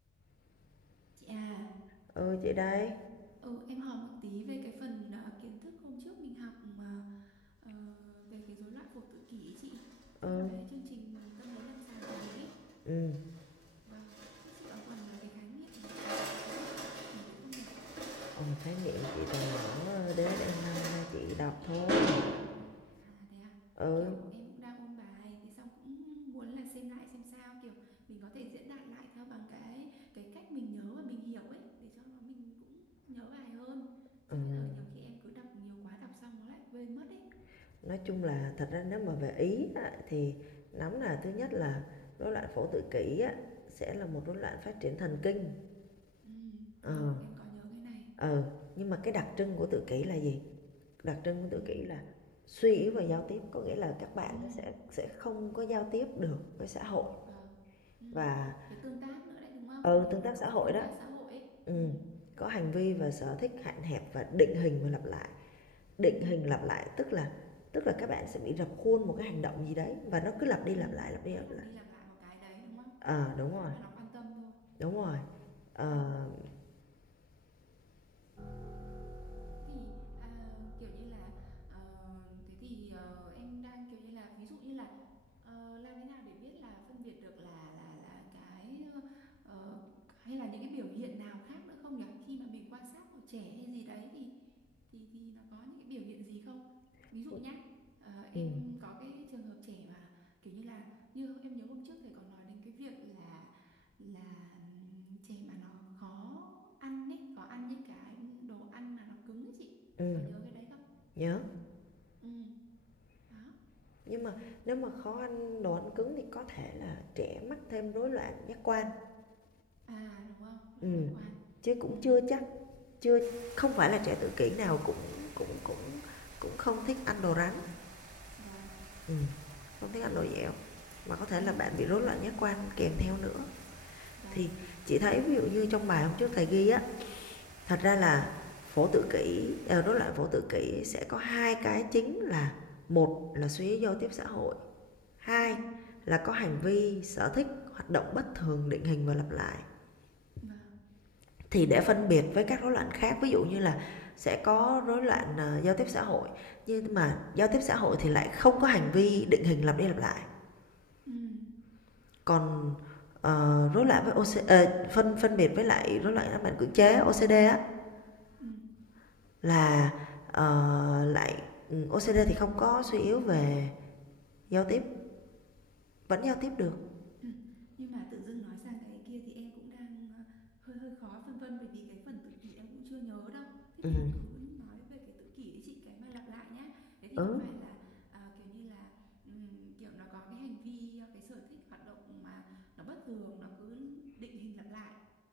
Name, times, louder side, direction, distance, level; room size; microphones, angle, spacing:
voice 1, 1.2-1.7 3.4-9.8 10.2-12.5 13.9-17.7 23.0-23.5 24.0-33.9 34.3-37.2 46.2-48.1 51.6-51.9 54.3-54.8 55.0-55.1 57.3-57.6 58.0-58.3 58.7-61.5 61.7-62.0 66.1-66.4 70.7-73.0 73.4-74.5 75.9-76.2 79.7-85.0 85.4-94.3 94.9-96.7 97.1-97.6 98.0-109.7 110.1-110.8 112.2-112.6 113.3-113.6 119.9-121.4 121.9-122.1 128.4-128.7 130.0-130.2 131.4-131.7 134.2-134.5 138.2-138.3 145.4-145.6 150.4-150.7 161.1-161.5 168.4-168.6 176.6-176.8 177.2-183.5 183.8-188.9 189.2-194.9, right 2 dB, 85° right, 0.7 m, -49 dB
voice 2, 2.2-3.0 10.2-10.5 12.9-13.2 18.4-22.2 23.8-24.2 34.3-34.9 37.8-40.4 40.7-41.9 42.2-43.4 43.8-45.5 46.8-47.2 48.2-50.4 51.0-52.0 52.5-54.5 55.0-57.2 58.1-58.5 59.8-60.9 61.7-62.0 62.4-65.3 66.0-67.3 67.7-71.6 73.0-73.8 74.8-75.3 75.8-76.4 98.3-98.6 110.0-110.3 111.2-111.5 114.1-118.9 120.8-121.1 121.6-122.4 123.0-123.3 123.6-127.7 129.1-129.3 129.8-130.6 131.1-133.5 133.8-134.5 134.9-138.3 138.7-142.6 142.9-144.6 145.2-145.6 146.1-149.6 151.5-160.2 162.3-167.6 169.4-171.4 171.7-173.8 174.5-174.9 176.1-176.7 183.8-184.2 187.2-187.4, left 4 dB, 50° left, 0.4 m, -30 dB
sound 1, 9.5-10.0 11.1-12.7 13.1-13.4 13.9-15.3 15.6-22.9, right 1 dB, 65° right, 1.4 m, -40 dB
sound 2, 78.4-83.6, equal, 20° right, 0.8 m, -49 dB
sound 3, 123.2-140.1, right 2 dB, 50° right, 0.9 m, -51 dB
9.9 x 4.4 x 6.1 m
head